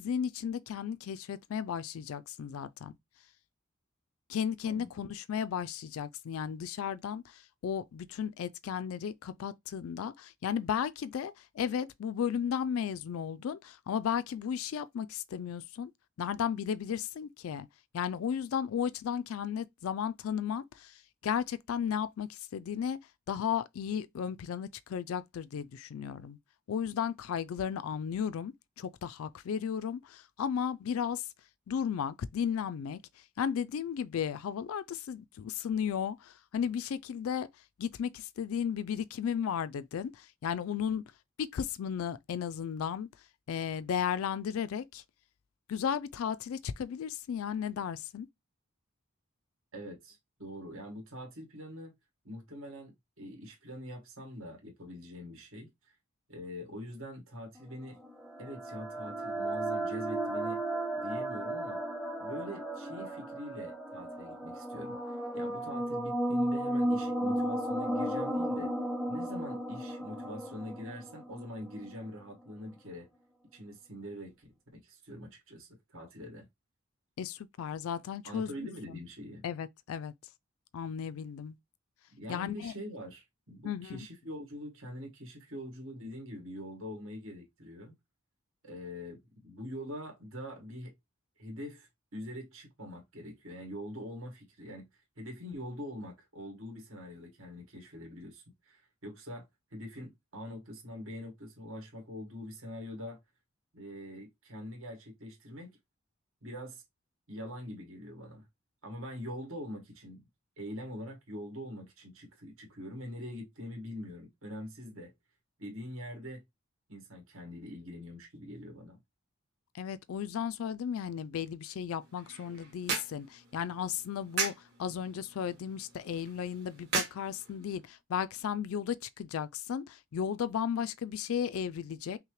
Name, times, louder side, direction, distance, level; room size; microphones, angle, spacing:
voice 1, 0.0-3.0 4.3-15.9 16.2-17.7 17.9-23.0 23.3-26.4 26.7-31.3 31.7-33.0 33.4-37.5 37.8-41.0 41.4-43.1 43.5-45.0 45.7-48.3 77.2-79.0 79.4-80.1 80.7-81.6 82.3-82.7 83.6-84.0 119.7-124.5 124.8-132.2, left 8 dB, 75° left, 0.3 m, -34 dB
voice 2, 49.7-51.9 52.2-55.7 56.3-58.0 58.4-60.6 61.0-61.8 62.2-68.7 69.1-73.1 73.5-76.5 78.2-79.4 82.1-87.9 88.6-90.9 91.4-103.2 103.7-105.8 106.4-106.8 107.3-108.5 108.8-110.3 110.6-115.1 115.6-116.4 116.9-119.0, left 1 dB, 70° right, 1.7 m, -44 dB
sound 1, 57.8-71.9, right 1 dB, ahead, 0.6 m, -34 dB
sound 2, 122.0-127.9, right 4 dB, 50° right, 1.6 m, -39 dB
5.6 x 2.1 x 3.1 m
head